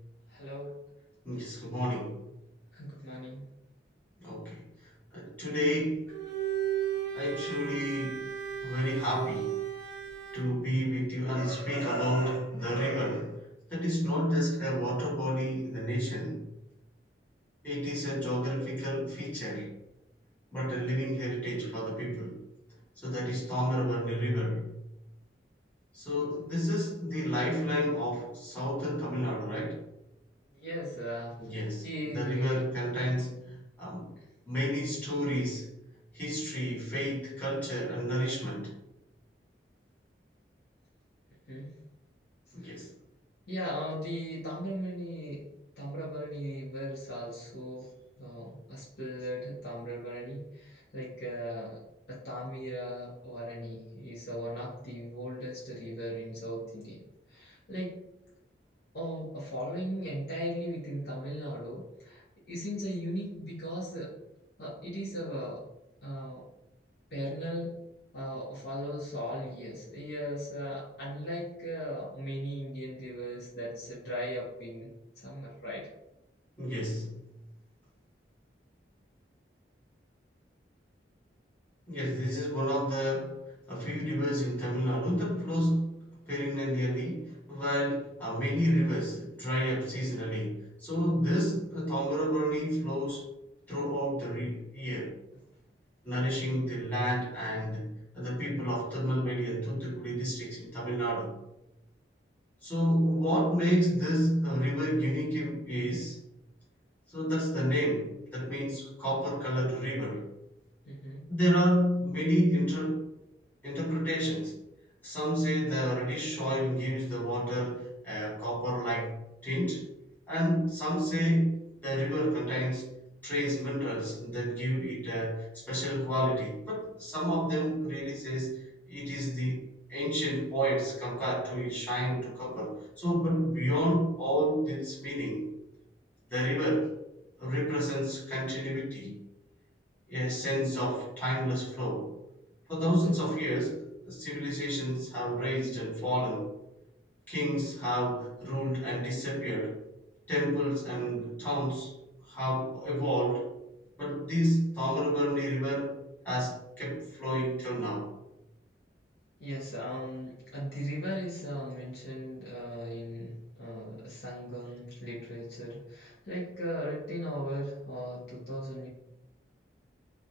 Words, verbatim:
Hello, Yes, good morning. good morning. Okay. Uh, today, I truly very happy to be with you and speak about the river. That is not just a water body in the nation, it is a geographical feature, but a living heritage for the people. So that is Tamarabarni River. So this is the lifeline of southern Tamil Nadu, right? Yes, uh, Yes, the river in, contains um, many stories, history, faith, culture, and nourishment. Mhm. Yes, yeah, uh, the Tamramani, Tamrabarani verse also uh, spelled Tamrabarani, like uh, a Tamira Varani is uh, one of the oldest river in South India. Like uh, following entirely within Tamil Nadu, isn't a unique because uh, uh, it is a uh, perennial uh, follows all years. Yes, uh, unlike uh, many Indian rivers that's dry up in summer, right? yes, yes. This is one of the a few rivers in Tamil Nadu that flows perennially, while uh, many rivers dry up seasonally. So this uh, Tamarabarni flows throughout the re- year, nourishing the land and the people of Tirunelveli and Thoothukudi districts in Tamil Nadu. So, what makes this uh, river unique is so that's the name that means copper colored river. Mm-hmm. There are many inter- interpretations. Some say the reddish soil gives the water a copper like tint, and some say the river contains trace minerals that give it a special quality. But some of them really says it is the ancient poets compared to its shine to copper. So, but beyond all this meaning, the river represents continuity, a sense of timeless flow. For thousands of years, civilizations have raised and fallen, kings have ruled and disappeared, temples and towns have evolved, but this Tamarabarni river has kept flowing till now. Yes, um, uh, the river is uh, mentioned uh, in uh, Sangam literature, like uh, written over uh, two thousand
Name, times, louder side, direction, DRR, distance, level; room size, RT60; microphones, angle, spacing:
voice 1, 0.3-0.7 2.7-3.4 10.7-10.9 30.6-31.5 31.8-32.6 41.5-41.7 42.6-42.8 43.5-45.4 45.8-47.9 48.2-51.8 52.1-57.0 57.3-58.0 58.9-64.1 64.6-65.6 66.0-66.4 67.1-67.8 68.1-75.8 110.8-111.3 142.8-143.2 159.4-168.9, equal, 60° left, -7 dB, 0.6 m, -38 dB
voice 2, 1.2-2.2 4.2-4.6 5.1-6.1 7.1-8.3 8.6-9.5 10.3-13.4 13.7-16.4 17.6-19.7 20.5-22.4 23.0-24.7 25.9-29.8 31.4-34.1 34.5-35.7 36.1-38.8 42.5-42.9 76.6-77.1 81.9-83.4 83.7-86.0 86.3-93.3 93.7-95.1 96.0-101.3 102.6-106.2 107.1-110.2 111.3-113.1 113.6-114.6 115.0-119.2 119.4-119.9 120.3-121.6 121.8-122.9 123.2-128.6 128.9-129.6 129.9-135.5 136.3-136.9 137.4-139.2 140.1-142.1 142.7-146.5 147.3-149.8 150.3-151.9 152.2-153.5 154.0-156.0 156.2-158.1, equal, 10° left, -9 dB, 0.9 m, -30 dB
Bowed string instrument, 6.1-10.6, right 10 dB, 70° right, 0.4 m, -35 dB
2.3 x 2.1 x 2.7 m, 0.90 s
head